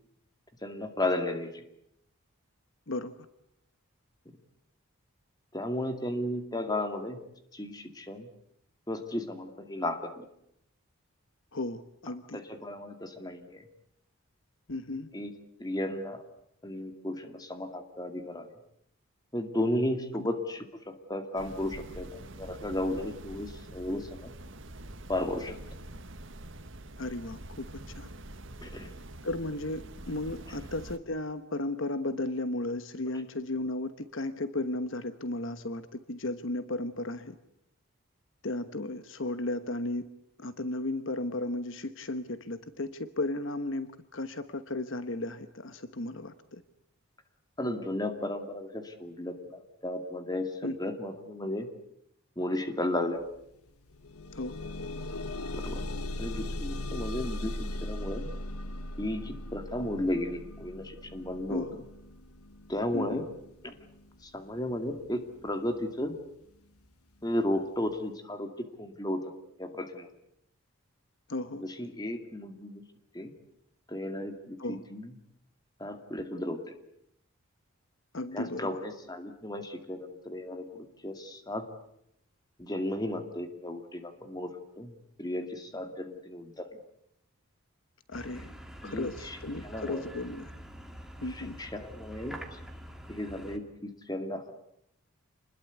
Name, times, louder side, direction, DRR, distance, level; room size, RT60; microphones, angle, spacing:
voice 1, 0.6-1.6 5.5-7.2 7.5-8.3 8.9-10.3 12.3-13.6 15.1-15.3 15.6-16.2 16.6-18.5 19.3-24.3 25.1-25.6 28.6-28.9 47.6-51.7 52.4-53.2 55.5-55.9 56.2-58.3 59.0-61.7 62.7-63.3 63.6-63.8 64.2-66.1 67.2-69.3 69.6-70.1 71.6-72.8 73.1-73.3 73.9-75.1 75.8-76.7 78.3-81.7 82.6-84.9 85.2-86.7 88.8-90.0 91.3-92.6 93.1-94.5, left 1 dB, 15° left, 7 dB, 2.4 m, -34 dB
voice 2, 11.5-12.4 14.7-15.1 27.0-27.7 27.9-28.1 29.2-37.4 38.4-40.0 40.4-46.6 50.6-50.7 54.3-54.6 61.5-61.8 62.9-63.2 71.3-71.6 74.6-74.8 78.1-78.7 88.1-88.5 88.8-90.5 91.2-91.6, left 2 dB, 60° left, 11 dB, 1.2 m, -34 dB
sound 1, 21.4-31.0, right 1 dB, 55° right, 1.7 m, -45 dB
sound 2, 53.2-53.3 53.7-64.7 65.5-65.6 66.1-66.2, left 1 dB, 90° left, 1.6 m, -39 dB
sound 3, 88.1-93.6, equal, ahead, 2.2 m, -46 dB
27.5 x 21.0 x 8.3 m, 0.77 s
head